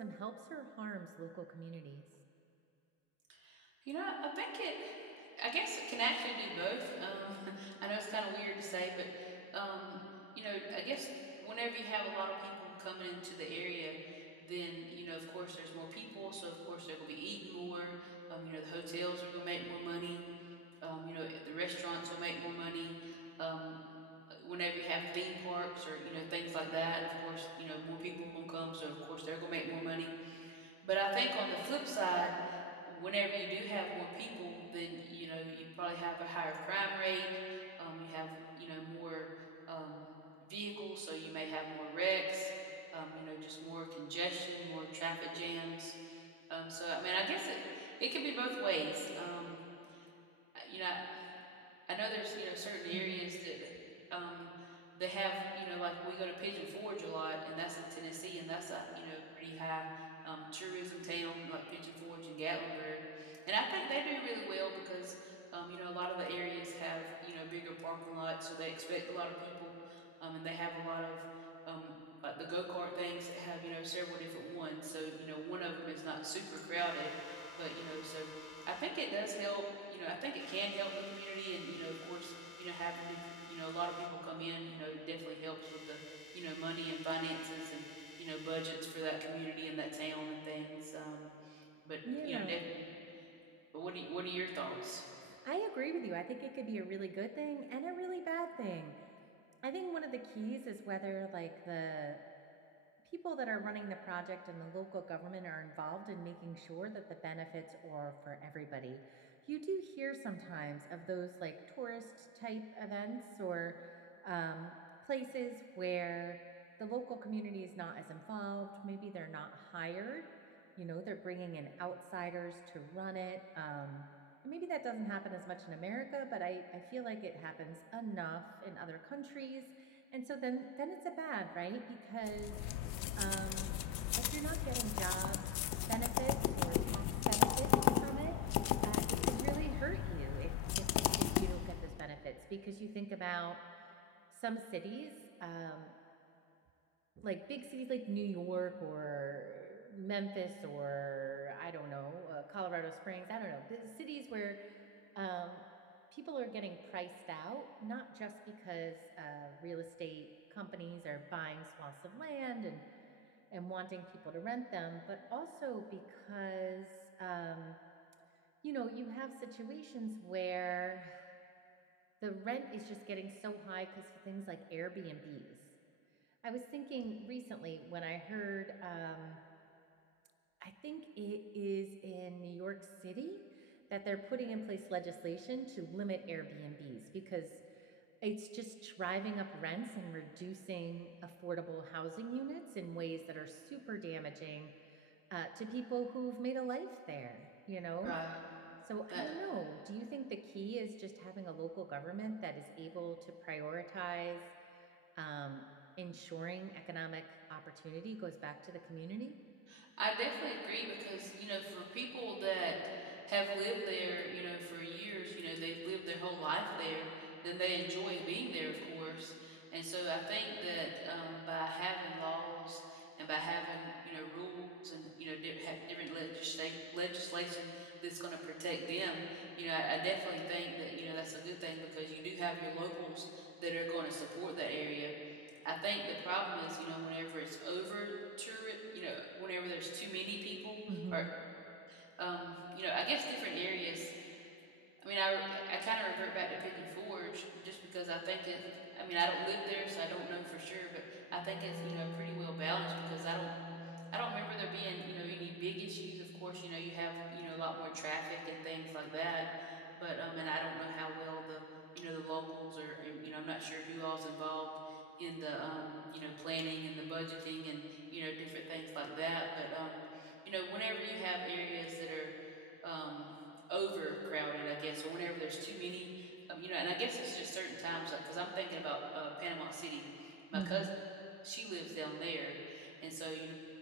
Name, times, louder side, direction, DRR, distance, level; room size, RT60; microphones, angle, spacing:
voice 1, 0.0-2.1 52.9-53.3 92.0-92.6 95.3-99.0 99.6-102.2 103.1-113.9 114.2-114.8 115.0-116.4 116.8-120.2 120.8-124.0 124.4-132.6 133.2-133.7 134.2-135.5 135.9-137.7 138.0-138.4 138.8-140.9 141.2-143.6 144.4-145.1 145.4-145.9 147.2-154.8 155.2-155.6 156.1-162.8 163.5-166.9 167.2-167.8 168.6-171.3 172.2-175.6 176.4-179.4 180.6-198.2 198.9-204.4 204.8-204.9 205.2-205.6 206.0-209.4 240.9-241.3 280.5-281.0, right 6 dB, 30° right, 10 dB, 0.6 m, -43 dB
voice 2, 3.3-10.0 10.4-11.1 11.4-20.5 20.8-23.8 24.3-39.3 39.7-40.1 40.4-49.6 49.9-50.1 50.5-51.2 51.9-53.7 54.1-71.2 71.7-71.9 72.2-82.3 82.6-83.2 83.5-92.0 92.2-92.9 93.7-95.1 198.0-198.4 199.1-199.3 209.7-240.8 241.1-241.2 241.9-244.5 245.0-248.6 248.9-253.5 253.8-261.6 261.9-272.3 272.8-273.3 273.7-280.9 281.4-283.5, right 3 dB, 75° right, 0 dB, 3.0 m, -41 dB
sound 1, 76.8-78.9 79.6-80.0 80.3-84.2 85.2-85.3 85.5-88.8, left 4 dB, ahead, 3.1 m, -55 dB
sound 2, 132.3-142.0, left 13 dB, 65° left, 0.7 m, -35 dB
Wind instrument woodwind instrument, 251.3-257.5, left 1 dB, 30° left, 3.4 m, -48 dB
25.5 x 9.6 x 4.3 m, 2.8 s
supercardioid pair, 105°, 41 cm